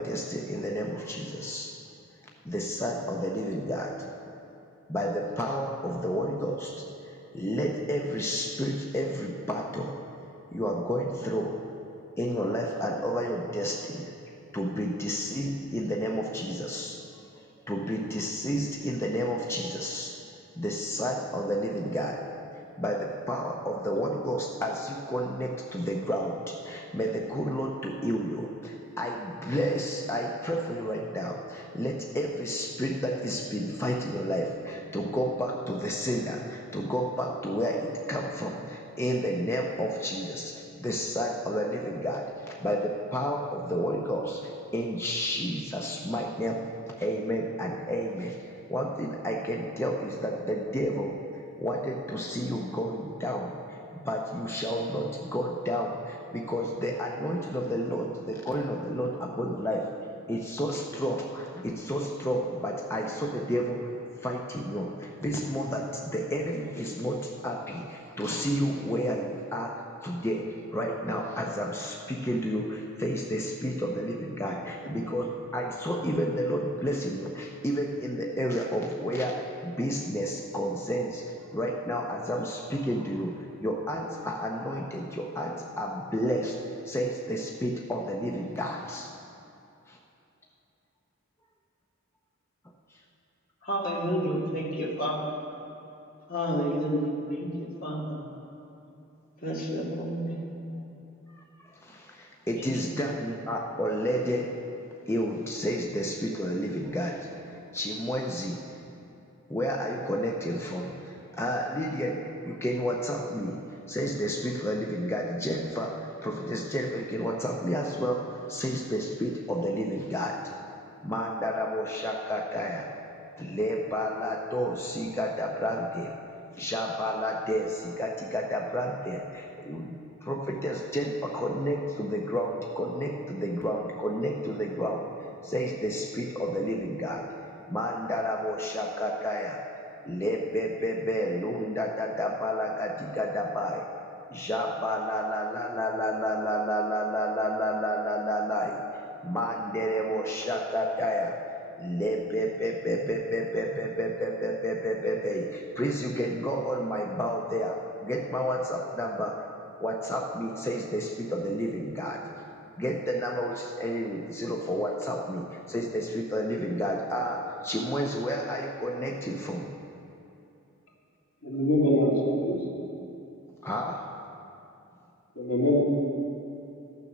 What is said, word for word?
Majesty, in the name of Jesus, the Son of the living God, by the power of the Holy Ghost, let every spirit, every battle you are going through in your life and over your destiny to be deceased in the name of Jesus, to be deceased in the name of Jesus, the Son of the living God, by the power of the Holy Ghost. As you connect to the ground, may the good Lord to heal you. I bless, I pray for you right now. Let every spirit that has been fighting your life to go back to the sender, to go back to where it came from, in the name of Jesus, the Son of the living God, by the power of the Holy Ghost, in Jesus' mighty name. Amen and amen. One thing I can tell is that the devil wanted to see you going down, but you shall not go down, because the anointing of the Lord, the calling of the Lord upon your life, it's so strong. It's so strong. But I saw the devil fighting you. This more that the enemy is not happy to see you where you are today. Right now, as I'm speaking to you, there is the Spirit of the living God, because I saw even the Lord blessing you, even in the area of where business concerns. Right now, as I'm speaking to you, your hands are anointed, your hands are blessed, says the Spirit of the living God. Hallelujah. Thank you, Father. Hallelujah. Thank you, Father. Bless your holy name. It is done. You are already healed, says the Spirit of the living God. Chimwenzi, where are you connecting from? Uh, Lydian, you can WhatsApp me, says the Spirit of the living God. Jennifer, Prophetess Jennifer, you can WhatsApp me as well, says the Spirit of the living God. Mandarabo Shakataya, Lebalado Zigada Brante, Jabalade Zigatigada Brante. Prophetess Jennifer, connect to the ground, connect to the ground, connect to the ground, says the Spirit of the living God. Mandarabo Shakataya, Lebebebe Lunda Dadabalagadigadabay, Jabala la la la la la la la la la la la la la la la. Manderebo Shakataya. Lebebebebebebebebebebebebebe. Please, you can go on my bow there. Get my WhatsApp number. WhatsApp me, says the Spirit of the living God. Get the number which is ending with zero for WhatsApp me, says the Spirit of the living God. Ah, Chimwezi, where are you connecting from? Huh?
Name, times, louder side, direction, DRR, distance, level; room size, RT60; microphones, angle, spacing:
voice 1, 0.0-1.7 2.4-3.9 4.9-6.8 7.3-10.0 10.5-11.6 12.2-14.1 14.5-17.0 17.7-20.1 20.6-22.2 22.8-46.6 47.0-51.2 51.6-53.8 54.0-59.9 60.3-63.9 64.2-81.2 81.5-89.1 89.9-90.0 101.3-104.6 105.1-108.8 109.5-120.4 121.0-122.9 123.4-126.1 126.5-130.0 130.2-135.1 135.4-137.2 137.7-139.6 140.0-143.9 144.3-151.4 151.8-159.4 159.8-162.2 162.8-169.7 173.6-174.2, equal, 10° left, -1 dB, 0.6 m, -31 dB
voice 2, 93.6-95.3 96.3-98.2 99.4-100.9 102.5-103.0, equal, 45° left, -4 dB, 1.9 m, -31 dB
voice 3, 171.4-172.6 175.4-175.8, left 1 dB, 85° left, -3 dB, 2.0 m, -24 dB
13.5 x 6.9 x 6.2 m, 2.7 s
head